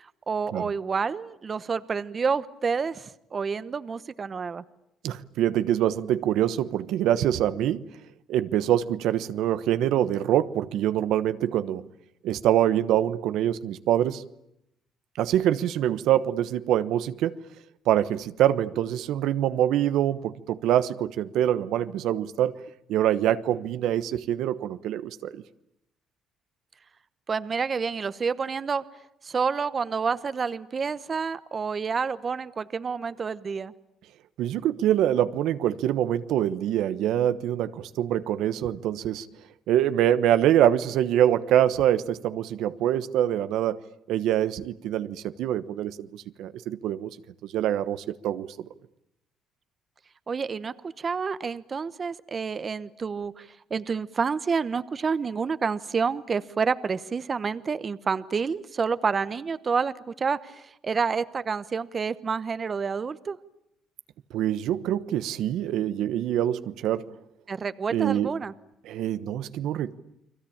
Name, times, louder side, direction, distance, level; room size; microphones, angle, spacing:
voice 1, 0.0-4.6 27.3-28.8 29.2-33.7 50.3-63.4 67.5-68.5, right 5 dB, 35° right, 1.0 m, -29 dB
voice 2, 5.0-7.9 8.3-11.9 12.2-14.2 15.2-17.3 17.9-22.5 22.9-25.4 34.4-39.3 39.7-43.8 44.1-47.2 47.4-48.5 64.3-67.1 67.9-68.3 68.8-70.0, right 11 dB, 80° right, 1.1 m, -25 dB
30.0 x 22.5 x 8.8 m
cardioid pair, 110°, 0 cm